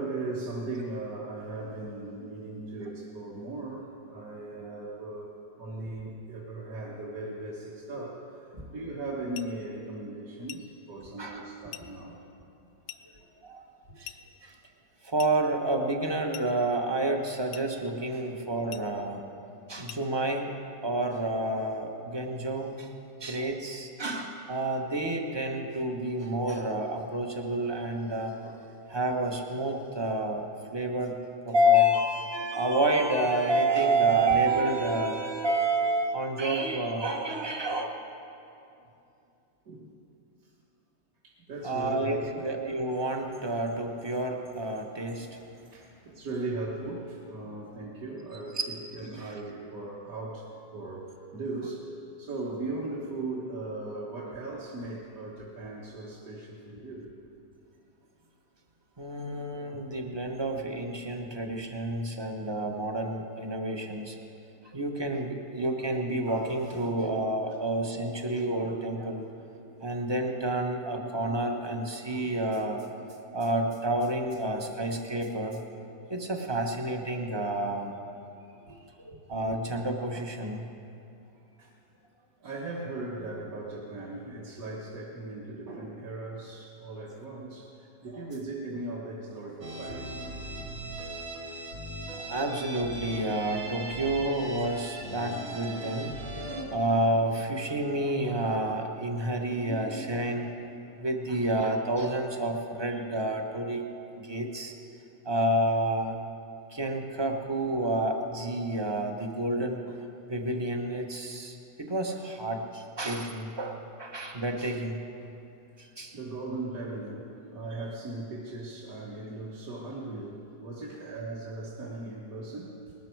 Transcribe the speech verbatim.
is something uh, I have been meaning to explore more. I have uh, only ever had the very basic stuff. Do you have any recommendations for someone starting out? For a beginner, uh, I would suggest looking for uh, Jumai or uh, Genjo crates. Uh, they tend to be more uh, approachable and uh, have a smooth uh, flavored profile. Avoid uh, anything uh, labeled uh, Honjo. Uh, That's uh, really like you want uh, to pure uh, taste. It's really helpful. Uh, thank you. I will keep an eye for out for those. So beyond the food, uh, what else made uh, Japan so special for you? Mm, the blend of ancient traditions and uh, modern innovations. You can you can be walking through uh, a century-old temple and then turn a corner and see uh, a towering uh, skyscraper. It's a fascinating uh, uh, juxtaposition. I have heard that about Japan. It's like stepping into different eras all at once. Did you visit any of the historical sites? Absolutely, uh, Tokyo was packed with them. Uh, Fushimi uh, Inari uh, Shrine with the uh, thousands of red uh, torii gates. Uh, Kyenkaku uh, Ji, uh, the Golden Pavilion. It's it was heartbreaking, breathtaking. The Golden Pavilion. I have seen pictures and it looks so unreal. Was it as uh, stunning in person?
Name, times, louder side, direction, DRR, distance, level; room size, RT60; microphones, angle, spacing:
voice 1, 0.0-12.2 13.9-14.0 18.1-18.2 39.7-39.9 40.4-40.5 41.2-42.5 45.7-57.1 59.7-59.8 69.6-69.8 73.3-73.4 78.4-78.9 81.4-81.7 82.4-90.2 91.2-91.3 91.7-91.8 115.2-115.4 115.8-122.9, right 2 dB, 50° right, -5 dB, 1.9 m, -38 dB
sound 1, 9.3-9.6 10.5-10.8 11.7-12.0 12.9-13.1 14.0-14.3 15.2-15.4 16.3-16.6 17.5-17.8 18.7-19.0 19.9-20.1, left 12 dB, 75° left, 1.2 m, -44 dB
voice 2, 15.0-19.2 19.7-20.5 20.8-28.6 28.9-31.2 31.4-37.9 41.6-45.4 48.6-48.7 49.2-49.3 59.0-64.2 64.6-69.3 69.8-72.8 73.3-75.7 76.0-77.9 79.0-80.7 88.1-88.2 92.1-103.8 104.1-104.7 105.2-106.2 106.7-110.0 110.3-115.0 115.8-116.2, right 1 dB, 20° right, 3 dB, 0.6 m, -29 dB
sound 2, 89.6-96.6, right 1 dB, 80° right, 2.3 m, -39 dB
20.0 x 12.5 x 4.6 m, 2.7 s
omnidirectional pair, 2.0 m